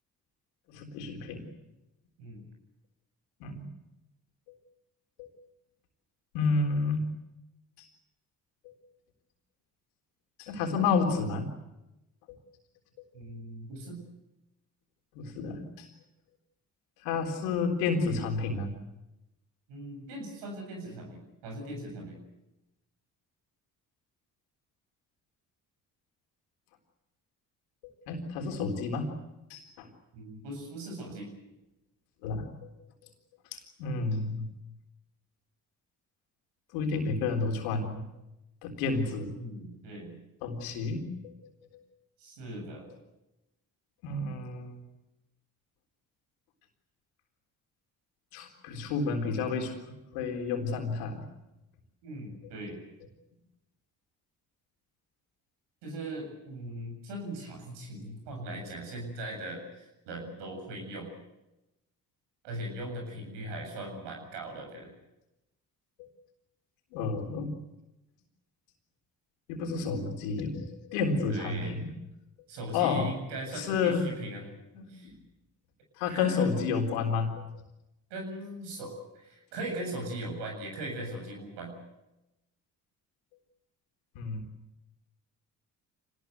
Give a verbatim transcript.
不是必须配的。嗯嗯嗯，它是帽子吗？嗯，不是，不是的。它是电子产品吗？嗯，电子算是电子产品，它是电子产品。哎，它是手机吗？嗯，不是不是手机。是吧？嗯，不一定每个人都穿的电子嗯，对，东西。是的。嗯，出出门比较会出会用上它。嗯，对，就是嗯，正常情况来讲，现在的人都会用，而且用的频率还算蛮高的，对。呃，又不是手机，电子产对，品。手机应哦，该算是必需是品啊。它跟手机有关吗？跟手可以跟手机有关，也可以跟手机无关。嗯，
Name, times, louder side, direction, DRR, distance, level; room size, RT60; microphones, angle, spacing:
voice 1, 0.7-1.5 3.4-3.6 5.2-5.3 6.3-7.1 7.8-7.9 10.4-11.5 15.1-15.9 17.0-18.7 28.1-29.1 29.5-29.9 32.2-32.5 33.5-34.5 36.7-38.0 38.6-39.3 40.4-41.3 44.0-44.8 48.3-49.8 50.1-51.2 66.9-67.5 69.5-71.9 72.7-73.1 73.5-74.1 74.7-75.1 76.0-77.3 84.1-84.4, left 4 dB, 85° left, 3 dB, 4.0 m, -30 dB
voice 2, 13.1-14.0 19.7-22.2 30.1-31.3 39.3-40.2 42.2-42.9 52.0-52.8 55.8-61.1 62.4-64.9 71.3-71.8 72.5-74.5 74.9-75.1 76.0-76.7 78.1-81.7, right 1 dB, 80° right, 2 dB, 7.7 m, -39 dB
26.0 x 19.5 x 8.2 m, 0.95 s
hypercardioid pair, 50°, 41 cm